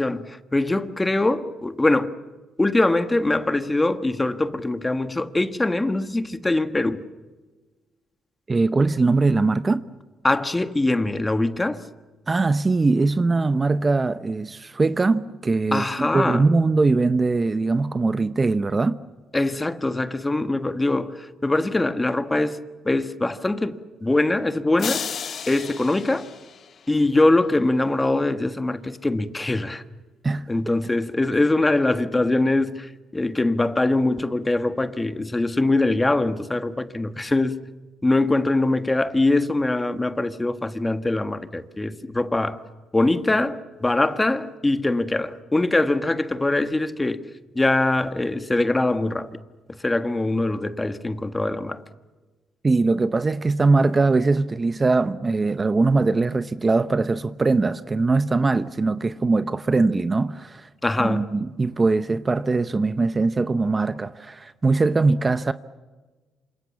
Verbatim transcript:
Pero yo creo, bueno, últimamente me ha parecido, y sobre todo porque me queda mucho, H and M, no sé si existe ahí en Perú. Eh, ¿cuál es el nombre de la marca? H y M, ¿la ubicas? Ah, sí, es una marca eh, sueca que cubre el Ajá, mundo y vende, digamos, como retail, ¿verdad? exacto, o sea que son, me, pa- digo, me parece que la, la ropa es, es bastante buena, es buena, es económica, y yo lo que me he enamorado de, de esa marca es que me queda. Entonces, es, es una de las situaciones eh, que batallo mucho porque hay ropa que, o sea, yo soy muy delgado, entonces hay ropa que en ocasiones no encuentro y no me queda, y eso me ha, me ha parecido fascinante de la marca, que es ropa bonita, barata y que me queda. Única desventaja que te podría decir es que ya eh, se degrada muy rápido. Ese era como uno de los detalles que he encontrado de la marca. Sí, lo que pasa es que esta marca a veces utiliza eh, algunos materiales reciclados para hacer sus prendas, que no está mal, sino que es como eco-friendly, ¿no? Ajá. Y, y pues es parte de su misma esencia como marca. Muy cerca a mi casa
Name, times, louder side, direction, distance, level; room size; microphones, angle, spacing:
voice 1, 0.0-2.1 2.6-7.0 10.2-11.8 15.7-16.4 19.3-22.6 22.8-25.0 25.5-26.3 26.9-29.8 30.5-37.6 38.0-42.6 42.9-47.3 47.5-49.3 49.8-51.8 60.8-61.2, left 2 dB, 15° left, 1.5 m, -22 dB
voice 2, 8.5-9.8 12.3-19.0 30.2-30.7 52.6-60.7 61.0-65.5, right 3 dB, 25° right, 0.8 m, -21 dB
sound 1, 24.8-27.1, left 7 dB, 55° left, 1.7 m, -33 dB
27.5 x 26.5 x 7.2 m
cardioid pair, 90°, 0 cm